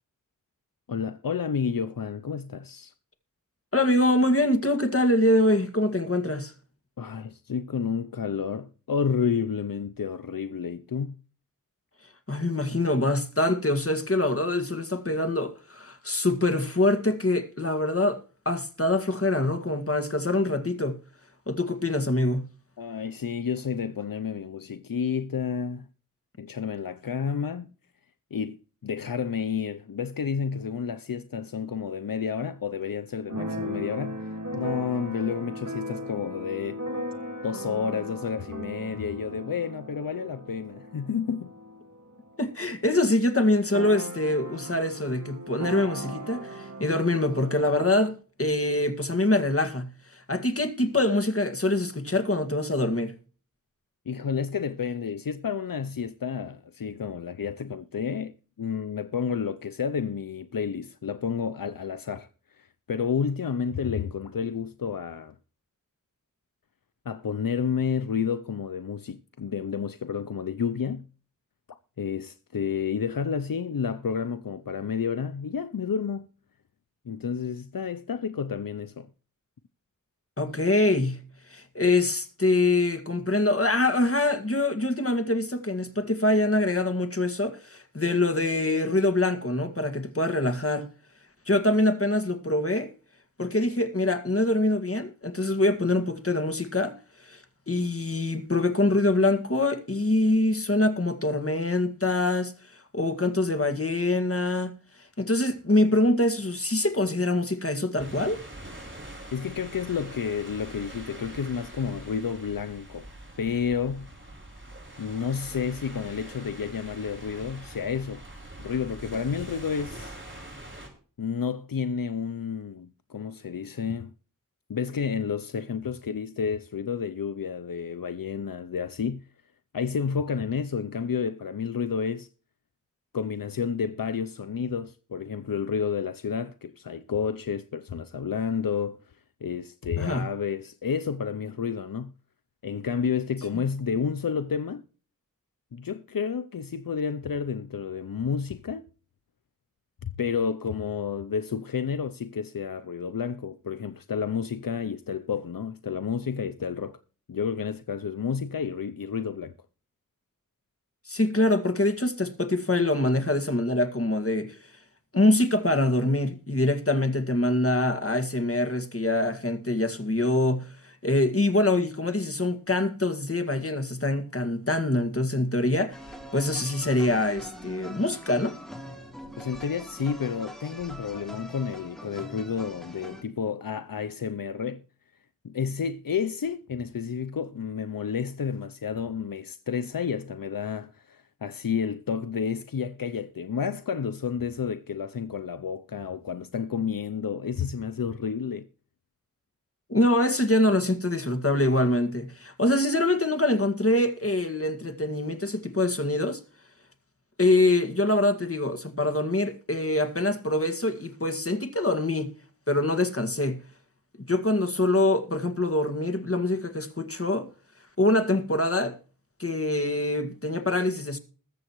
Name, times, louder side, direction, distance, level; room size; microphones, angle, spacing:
voice 1, 0.9-2.9 7.0-11.2 22.8-25.9 26.4-27.7 28.3-28.6 28.8-34.2 34.5-36.9 37.4-41.5 54.1-58.3 58.6-62.3 62.6-65.4 67.1-71.1 72.0-76.3 77.1-79.1 109.3-113.1 113.4-114.1 115.0-118.2 118.6-120.2 121.2-124.1 124.7-129.2 129.7-132.3 133.1-139.0 139.4-142.1 142.6-144.8 145.7-148.8 150.0-157.0 157.3-159.5 179.4-184.8 185.4-198.7, left 6 dB, 85° left, 0.6 m, -30 dB
voice 2, 3.7-6.5 12.3-21.0 21.5-22.5 42.4-49.9 50.3-53.1 80.4-81.2 81.5-90.9 91.5-92.9 93.4-97.0 97.3-97.4 97.7-102.5 102.9-104.8 105.2-108.4 140.0-140.3 161.1-164.6 165.1-176.0 176.3-178.6 199.9-206.4 207.4-212.3 212.7-213.6 214.3-217.5 218.0-219.0 219.4-221.2, left 2 dB, 45° left, 2.0 m, -24 dB
Keyboard (musical), 33.3-42.8 43.1-43.2 43.4-47.8, equal, 55° right, 2.0 m, -37 dB
sound 1, 108.0-120.9, right 1 dB, 35° right, 4.9 m, -44 dB
sound 2, 175.9-183.2, equal, ahead, 3.2 m, -43 dB
21.5 x 7.6 x 3.1 m
wide cardioid pair, 45°, 33 cm